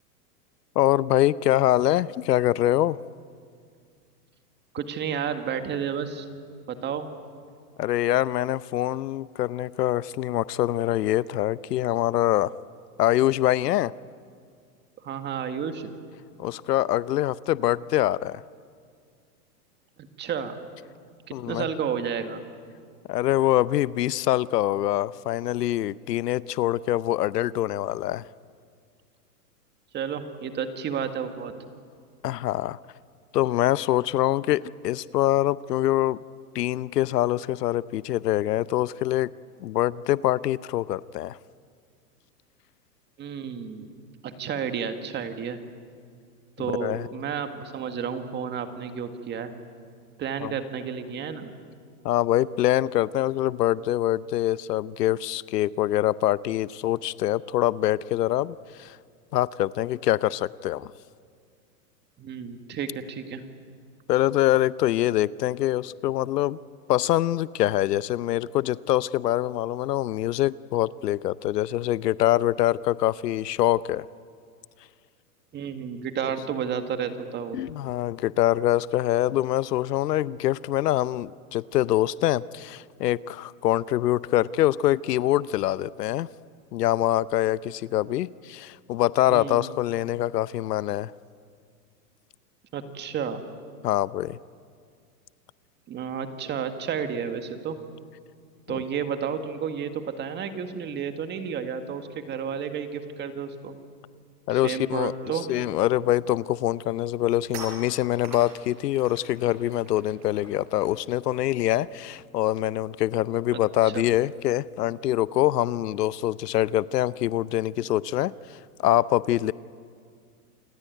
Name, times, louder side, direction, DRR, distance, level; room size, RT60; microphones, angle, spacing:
voice 1, 0.8-3.0 7.8-12.5 13.0-13.9 16.4-18.4 21.3-21.7 23.1-28.2 32.2-32.8 33.3-36.2 36.5-39.3 39.6-41.4 46.8-47.1 50.4-50.5 52.0-59.0 59.3-60.9 64.1-66.6 66.9-74.0 77.5-86.3 86.7-91.1 93.8-94.4 104.5-105.1 105.5-119.5, left 14 dB, 80° left, 19 dB, 0.8 m, -24 dB
voice 2, 4.7-6.3 6.7-7.0 15.0-15.9 20.0-20.6 21.5-22.4 29.9-31.5 43.2-43.9 44.2-45.6 46.6-49.5 50.2-51.5 62.2-63.4 75.5-77.6 89.3-89.7 92.7-93.4 95.9-97.8 98.7-103.7 104.5-105.5 113.5-114.0, right 7 dB, 20° right, 8 dB, 1.8 m, -31 dB
sound 1, 107.1-112.7 113.0-113.2 113.5-118.5, right 3 dB, 45° right, 6.2 m, -47 dB
28.0 x 21.5 x 9.3 m, 2.1 s
hypercardioid pair, 145°, 47 cm